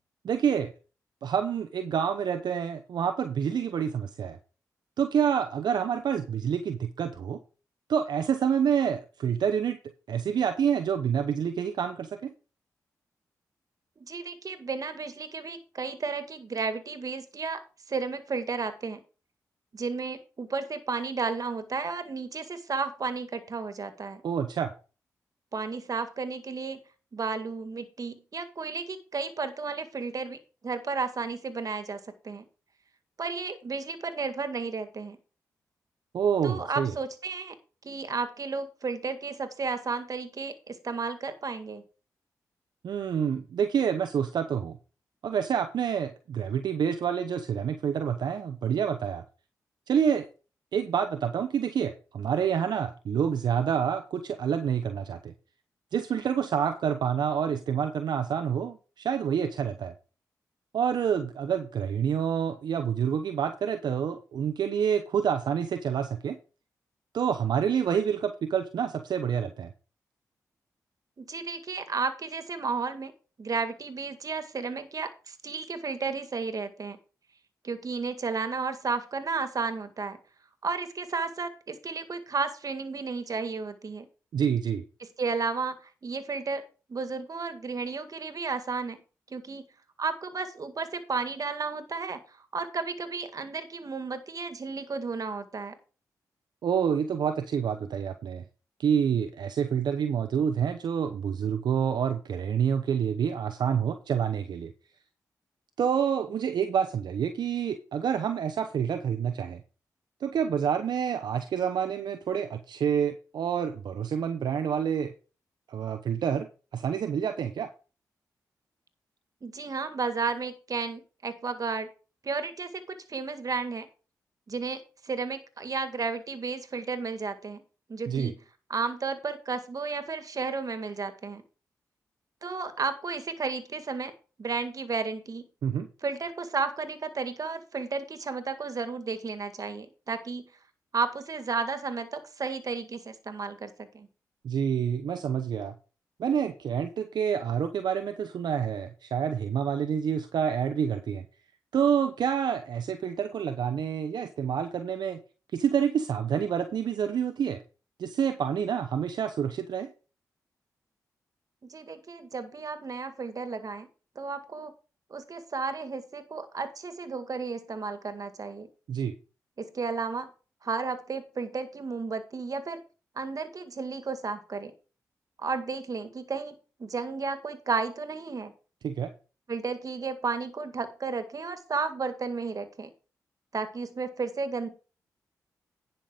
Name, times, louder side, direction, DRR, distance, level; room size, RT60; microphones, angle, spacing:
voice 1, 0.2-0.7 1.2-4.4 5.0-7.4 7.9-9.8 10.1-12.3 24.2-24.7 36.1-36.9 42.8-44.8 45.2-49.2 49.9-50.3 50.7-55.3 55.9-59.9 60.7-66.4 67.1-69.7 84.3-84.8 96.6-98.4 98.8-104.7 105.8-109.6 110.2-115.1 115.7-117.7 128.1-128.3 135.6-135.9 144.4-145.7 146.2-151.2 151.7-155.2 155.5-157.6 158.0-159.9 168.9-169.1 178.8-179.1, right 8 dB, 75° right, 7 dB, 0.8 m, -28 dB
voice 2, 14.1-17.6 17.9-19.0 19.7-24.2 25.5-26.8 27.1-30.4 30.6-32.4 33.2-35.2 36.4-37.6 37.8-41.8 71.2-73.1 73.4-77.0 77.6-80.2 80.6-84.1 85.0-85.8 86.0-86.6 86.9-89.0 89.3-89.6 90.0-92.2 92.5-95.8 119.4-121.9 122.2-123.9 124.5-127.6 127.9-128.3 128.7-131.4 132.4-134.1 134.4-135.5 136.0-140.4 140.9-144.1 161.6-163.9 164.2-164.7 165.1-168.7 169.6-170.3 170.6-172.8 173.2-174.7 175.4-178.5 179.5-182.9 183.5-184.7, right 4 dB, 55° right, 10 dB, 1.9 m, -33 dB
10.5 x 5.8 x 5.1 m, 0.34 s
supercardioid pair, 45°, 7 cm